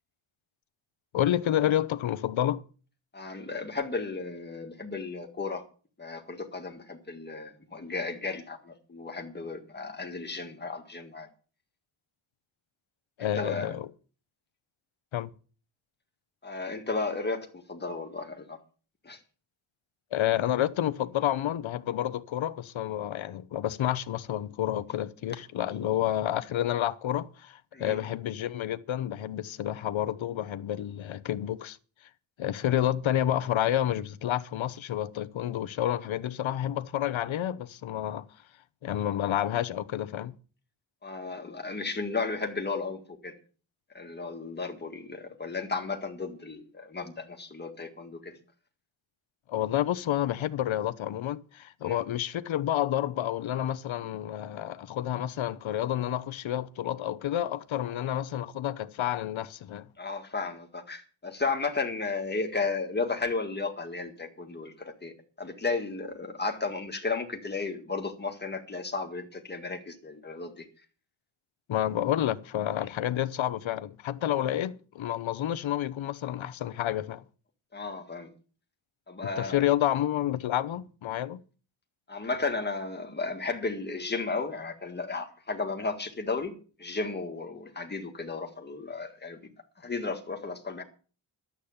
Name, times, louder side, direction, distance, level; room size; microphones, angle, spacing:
voice 1, 1.1-2.6 13.2-13.9 15.1-15.3 20.1-31.8 32.4-38.2 38.8-40.3 49.5-59.8 71.7-77.2 79.4-81.4, left 11 dB, 65° left, 0.9 m, -29 dB
voice 2, 3.1-5.6 6.0-11.3 13.2-13.7 16.4-18.6 19.0-19.2 25.7-25.9 27.7-28.0 41.0-43.3 43.9-48.4 51.8-52.0 60.0-70.7 77.7-78.3 79.1-79.6 82.1-86.5 86.8-89.4 89.8-90.8, left 4 dB, 20° left, 1.7 m, -34 dB
12.0 x 8.3 x 7.1 m
wide cardioid pair, 175°, 50 cm